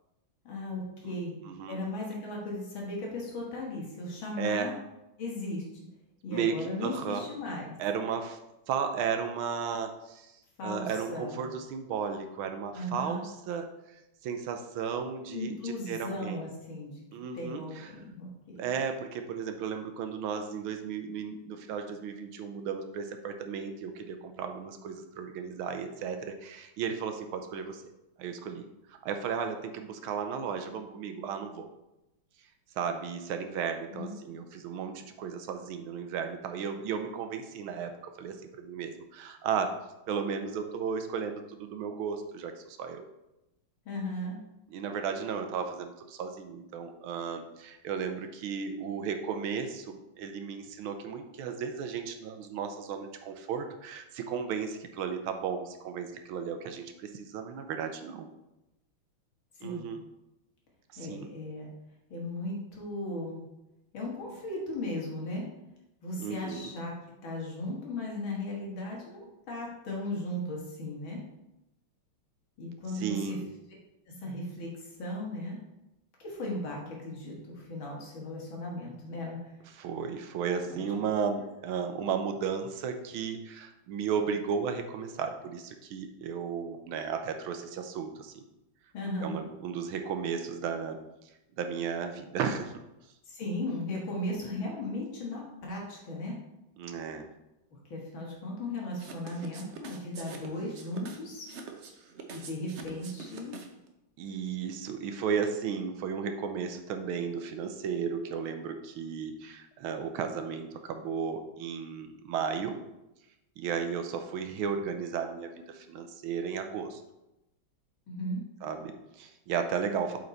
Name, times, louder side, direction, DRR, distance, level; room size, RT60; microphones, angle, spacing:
voice 1, 0.4-1.4 1.7-4.8 5.2-5.7 6.2-7.7 10.6-11.4 12.7-13.2 15.3-17.0 17.3-18.7 33.9-34.1 43.9-44.4 59.6-59.9 61.0-61.7 62.1-63.4 63.9-65.5 66.0-66.9 67.2-71.2 72.6-73.4 74.1-75.6 76.2-79.5 80.6-80.8 88.9-89.4 93.3-96.3 97.9-101.5 102.3-103.6 118.1-118.4, left 1 dB, 70° left, -2 dB, 2.4 m, -36 dB
voice 2, 1.5-1.8 4.4-4.7 6.3-7.3 7.8-8.4 8.7-10.3 10.6-13.7 13.9-16.4 17.1-18.0 18.6-27.8 28.2-31.7 32.8-39.8 40.1-43.0 44.7-58.3 59.6-60.0 60.9-61.3 66.2-66.7 72.9-73.4 79.7-88.5 89.2-91.0 91.6-92.7 96.8-97.3 104.2-112.8 113.6-117.0 118.6-120.2, right 6 dB, 80° right, 6 dB, 1.5 m, -34 dB
sound 1, 98.9-103.9, right 5 dB, 65° right, 0.6 m, -45 dB
7.8 x 4.6 x 4.0 m, 0.91 s
omnidirectional pair, 2.3 m